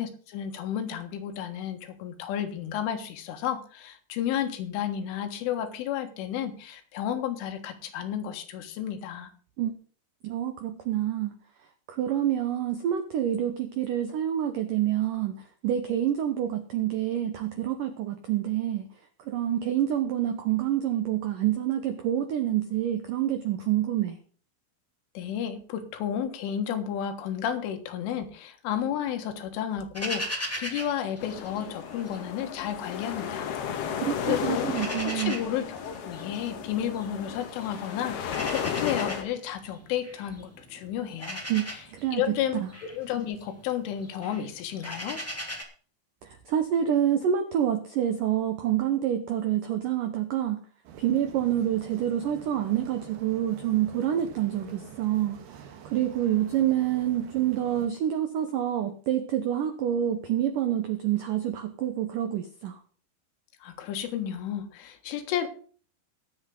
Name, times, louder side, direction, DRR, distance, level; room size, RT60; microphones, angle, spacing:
voice 1, 0.0-9.3 25.2-33.5 33.8-34.7 35.1-38.2 38.5-41.4 42.1-42.6 42.9-45.2 63.6-65.5, left 9 dB, 85° left, 6 dB, 4.0 m, -32 dB
voice 2, 10.2-11.3 11.9-15.4 15.6-18.9 19.3-24.2 34.0-35.4 41.5-41.6 41.9-42.7 46.2-50.6 51.0-55.4 55.9-62.8, right 11 dB, 90° right, 7 dB, 1.8 m, -27 dB
sound 1, 29.9-32.2 32.5-33.8 34.2-45.6, equal, 10° left, 0.9 m, -39 dB
sound 2, 31.2-39.2, left 8 dB, 65° left, 3.2 m, -34 dB
sound 3, 50.8-57.9, right 8 dB, 65° right, 3.1 m, -47 dB
22.0 x 8.1 x 3.9 m, 0.43 s
omnidirectional pair, 5.5 m